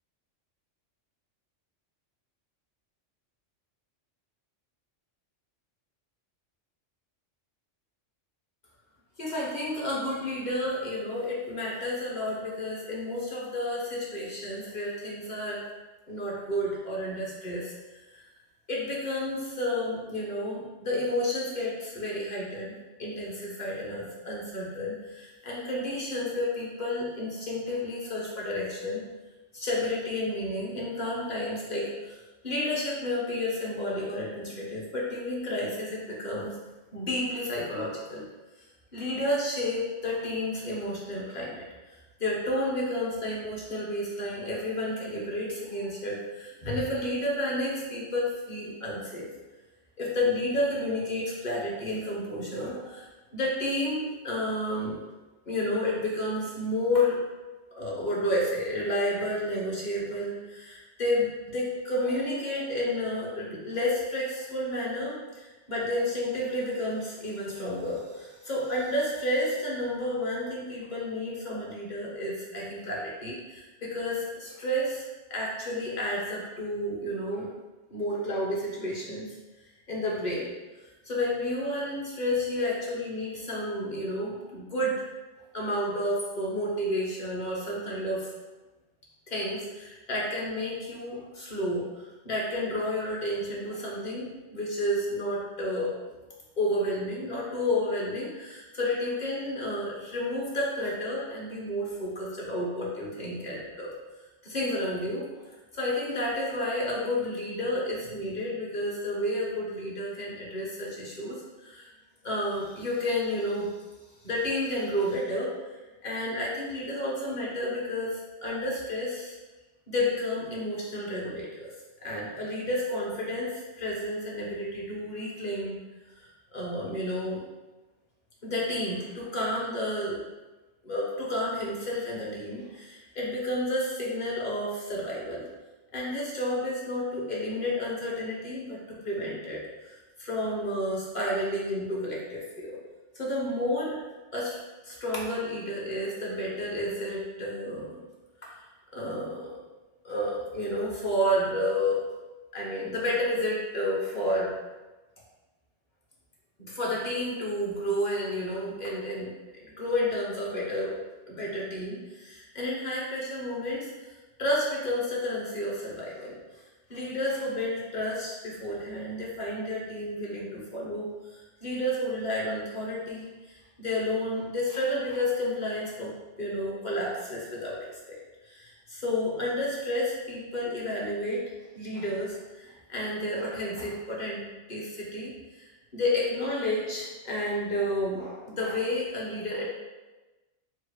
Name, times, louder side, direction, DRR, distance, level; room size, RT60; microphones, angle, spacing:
voice 1, 9.2-15.7 16.1-17.7 18.1-18.2 18.7-22.7 23.0-29.0 29.5-32.2 32.4-36.6 36.9-38.2 38.9-49.3 50.0-53.1 53.3-55.0 55.5-57.2 57.8-75.0 75.3-77.5 77.9-79.3 79.9-80.5 81.0-85.0 85.5-88.3 89.3-96.0 96.6-103.9 104.4-111.9 112.2-113.7 114.2-115.7 116.0-119.3 119.9-121.7 122.0-125.8 126.2-127.4 128.4-130.2 130.8-135.5 135.9-139.6 140.2-142.8 143.1-144.0 144.3-144.6 144.8-148.0 148.9-149.6 150.0-152.1 152.5-154.5 156.6-159.3 159.6-161.0 161.3-164.1 164.4-166.3 166.9-171.1 171.6-176.1 176.4-177.8 178.1-178.2 178.4-189.6, left 1 dB, 40° left, -5 dB, 1.1 m, -31 dB
4.6 x 2.0 x 4.6 m, 1.2 s
omnidirectional pair, 1.2 m